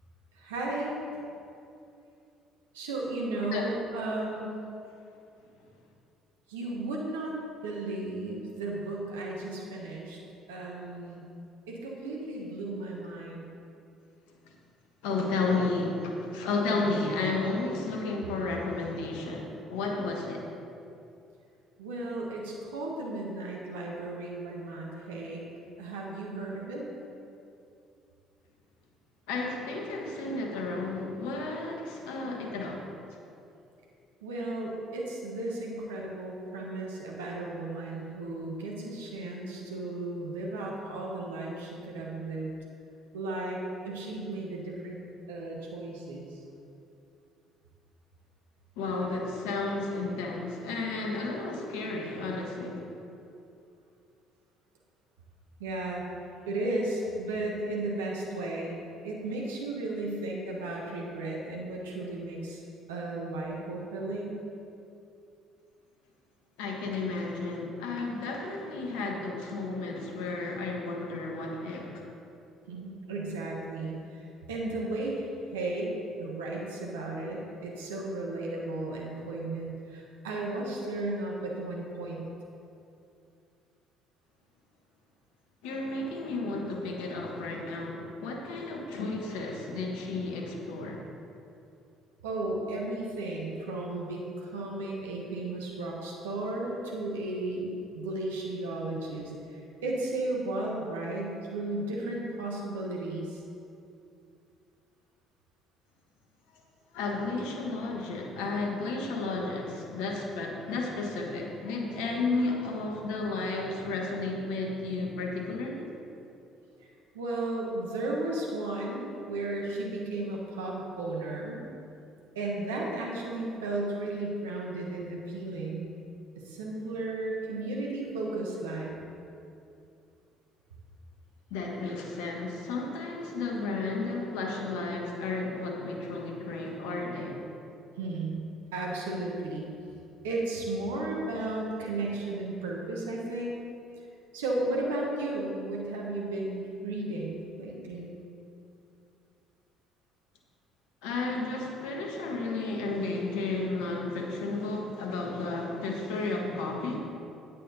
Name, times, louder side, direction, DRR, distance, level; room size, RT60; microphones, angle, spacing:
voice 1, 0.4-1.0 2.7-4.6 6.5-7.4 7.6-10.2 10.5-11.2 11.7-13.5 21.8-25.4 25.8-26.8 34.2-42.5 43.1-43.6 43.8-45.0 45.3-46.4 55.6-56.0 56.5-58.8 59.0-62.6 62.9-64.4 72.7-74.2 74.5-75.2 75.5-82.2 92.2-103.4 117.1-121.6 122.3-125.9 126.4-129.0 138.0-138.4 138.7-139.7 140.2-143.5 144.3-148.1, right 2 dB, 80° right, -2 dB, 1.3 m, -34 dB
voice 2, 15.0-20.4 29.3-32.9 48.8-52.9 66.6-72.0 85.6-91.0 106.9-115.8 131.5-137.4 151.0-157.0, left 3 dB, 75° left, 1 dB, 1.3 m, -32 dB
9.1 x 8.8 x 4.1 m, 2.6 s
hypercardioid pair, 55°, 0 cm